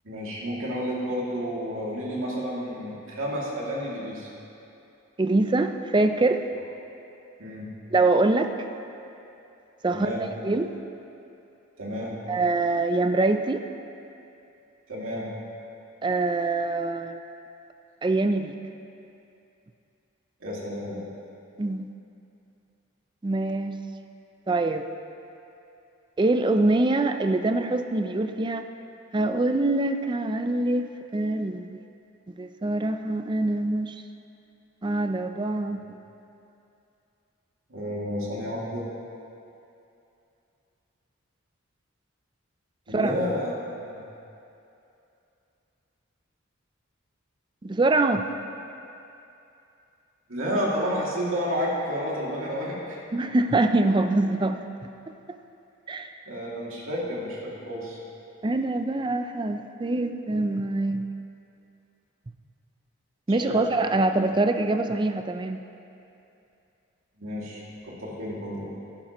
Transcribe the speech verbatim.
ماشي، ممكن اقول لك برضو. قولي لي مثلا خمس اغاني لإليسا. اليسا فاكر. مم. لو اقول لك سهرنا تمام. الليل. تمام. آه يا مرايتي. تمام. آه ايامي بيك. يا سلام. مم. ماشي. طيب، ايه الأغنية اللي تامر حسني بيقول فيها هقول لك علي في قلبي بصراحة أنا مش على بعض. آه، ثانية واحدة. اللي بسرعة هي بسرعة. لا، طالما حسيت بقى معاك وقت ربنا يومك. أيوة بالظبط. آه، مش فاكر مش فاكر خالص. أنا بقى حسيت معاك. مش ماشي خلاص، فاكر. أنا أنا اعتبرتها لك إجابة صحيحة. تمام. ماشي، كتر خيرك والله.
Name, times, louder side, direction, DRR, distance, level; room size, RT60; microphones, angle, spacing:
voice 1, 0.0-4.3 7.4-7.7 9.9-10.2 11.8-12.2 14.9-15.3 20.4-21.0 37.7-38.9 42.9-44.0 50.3-53.0 56.3-58.0 63.3-63.6 67.2-68.7, equal, 75° right, -5 dB, 2.5 m, -31 dB
voice 2, 5.2-6.4 7.9-8.5 9.8-10.1 10.4-10.7 12.3-13.6 16.0-17.2 18.0-18.5 21.6-21.9 23.2-23.8 24.5-24.8 26.2-28.6 29.1-31.6 32.4-34.0 34.8-36.0 42.9-43.1 47.6-48.3 53.1-54.6 55.9-56.1 58.4-61.1 63.3-65.6, right 2 dB, 20° right, 7 dB, 0.4 m, -24 dB
16.0 x 10.5 x 3.0 m, 2.7 s
head